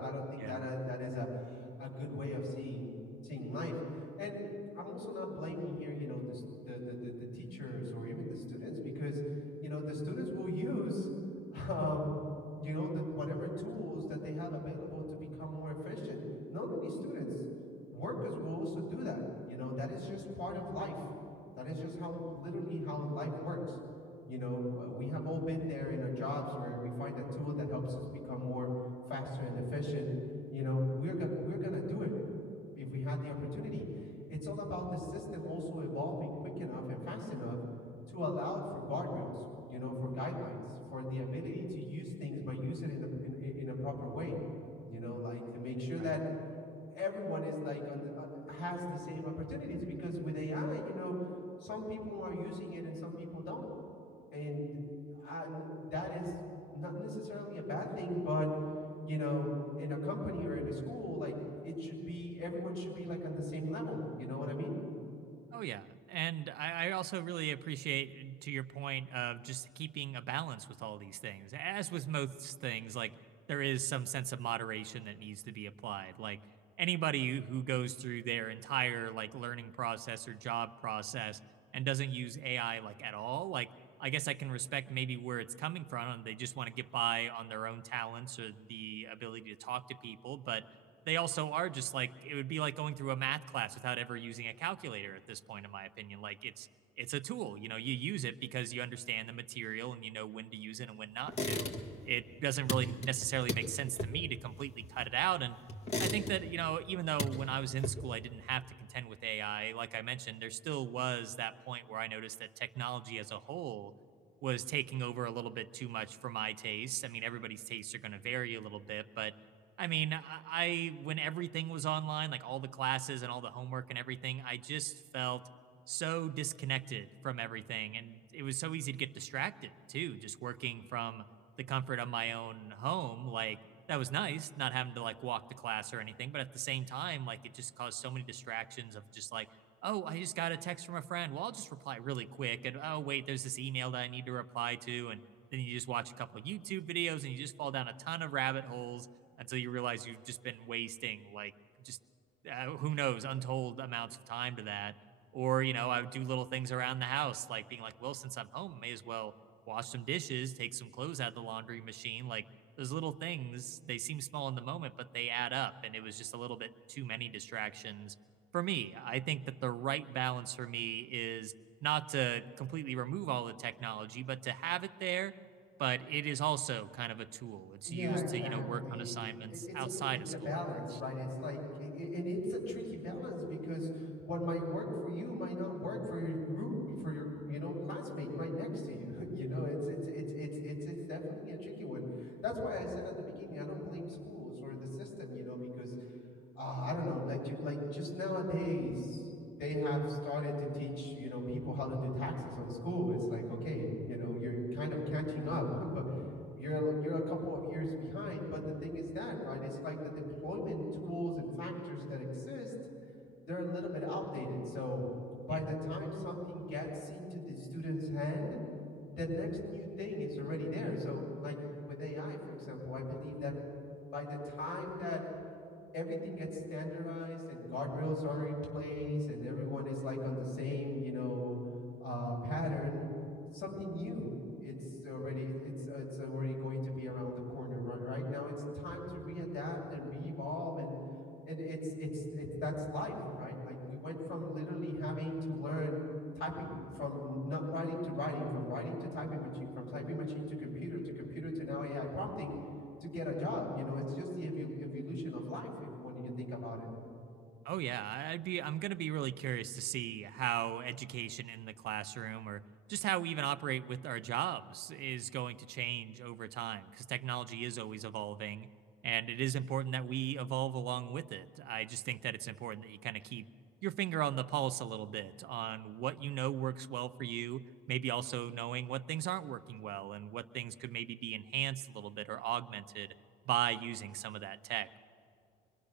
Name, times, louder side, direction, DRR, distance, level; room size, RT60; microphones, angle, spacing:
voice 1, 0.0-2.9 3.2-4.4 4.7-9.2 9.6-11.1 11.5-12.1 12.6-16.2 16.5-17.3 17.9-21.0 21.6-23.8 24.3-28.7 29.1-30.1 30.5-32.1 32.8-33.9 34.3-37.6 38.1-39.4 39.7-40.6 40.9-44.4 44.9-46.2 46.9-51.2 51.6-53.7 54.3-54.8 55.1-56.3 56.7-58.5 59.1-61.3 61.6-64.8 177.8-179.2 179.5-180.0 180.3-195.9 196.6-199.3 199.6-206.2 206.5-212.7 213.5-215.1 215.4-218.6 219.1-223.6 224.1-225.2 225.9-231.6 232.0-233.1 233.5-234.3 234.6-241.0 241.4-246.0 246.4-252.6 253.0-255.7 256.0-256.9, left 1 dB, 90° left, -3 dB, 7.9 m, -38 dB
voice 2, 65.5-73.2 73.5-76.4 76.8-81.4 81.7-83.7 84.0-90.6 91.1-96.7 97.0-101.7 102.1-105.6 106.0-113.9 114.4-119.3 119.8-125.4 125.9-131.2 131.6-133.6 133.9-139.5 139.8-145.2 145.5-149.1 149.4-151.5 151.8-152.0 152.4-154.9 155.3-159.3 159.7-162.4 162.8-168.1 168.5-171.5 171.8-175.3 175.8-181.0 215.5-215.7 257.6-262.6 262.9-268.7 269.0-273.5 273.8-283.1 283.5-285.0, right 13 dB, 70° right, 15 dB, 0.6 m, -37 dB
sound 1, 101.3-102.1 102.3-105.3 105.7-106.6 106.9-108.3, left 2 dB, 40° left, 1.9 m, -37 dB
26.0 x 21.5 x 6.7 m, 2.5 s
cardioid pair, 110°, 17 cm